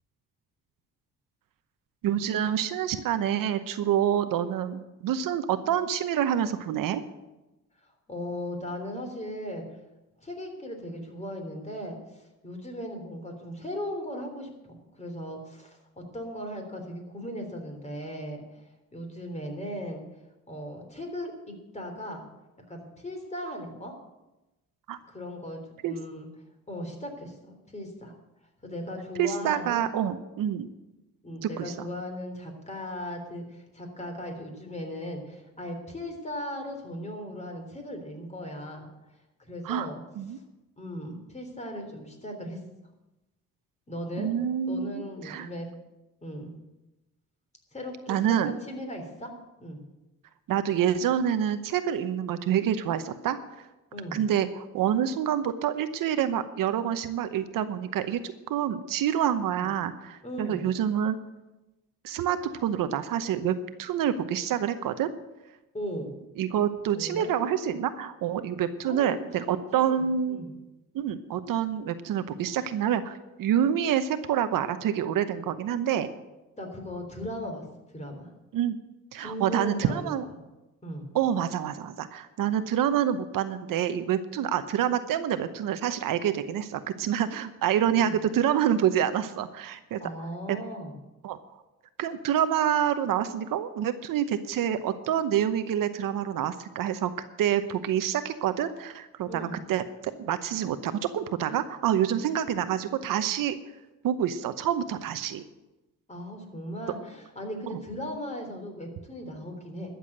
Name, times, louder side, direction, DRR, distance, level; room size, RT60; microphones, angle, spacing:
voice 1, 2.0-7.0 24.9-25.0 25.8-25.9 29.2-30.7 31.4-31.7 39.6-39.9 40.2-40.4 44.2-45.5 48.1-48.6 50.5-53.4 54.1-58.2 58.5-61.2 62.0-65.1 66.4-70.4 70.9-76.1 78.5-78.8 79.1-80.2 81.1-90.0 90.5-90.6 91.2-91.4 92.0-97.1 97.4-103.6 104.0-105.4 107.7-107.8, right 9 dB, 70° right, 10 dB, 0.9 m, -27 dB
voice 2, 8.1-9.7 10.2-18.6 18.9-20.0 20.5-22.3 22.7-23.9 25.1-25.6 25.8-26.3 26.7-28.1 28.6-29.9 31.2-38.9 39.4-40.0 40.3-40.4 40.8-42.6 43.9-44.3 44.7-45.7 46.2-46.5 47.7-49.3 49.6-49.8 53.9-54.2 59.6-59.7 60.2-60.7 65.7-66.1 67.0-67.3 68.8-69.2 69.7-70.5 76.6-77.6 77.9-78.3 79.2-80.2 80.8-81.1 87.9-88.2 90.0-91.0 99.3-99.6 106.1-110.0, equal, 20° left, 4 dB, 3.5 m, -37 dB
12.5 x 7.3 x 8.6 m, 1.0 s
cardioid pair, 95°, 35 cm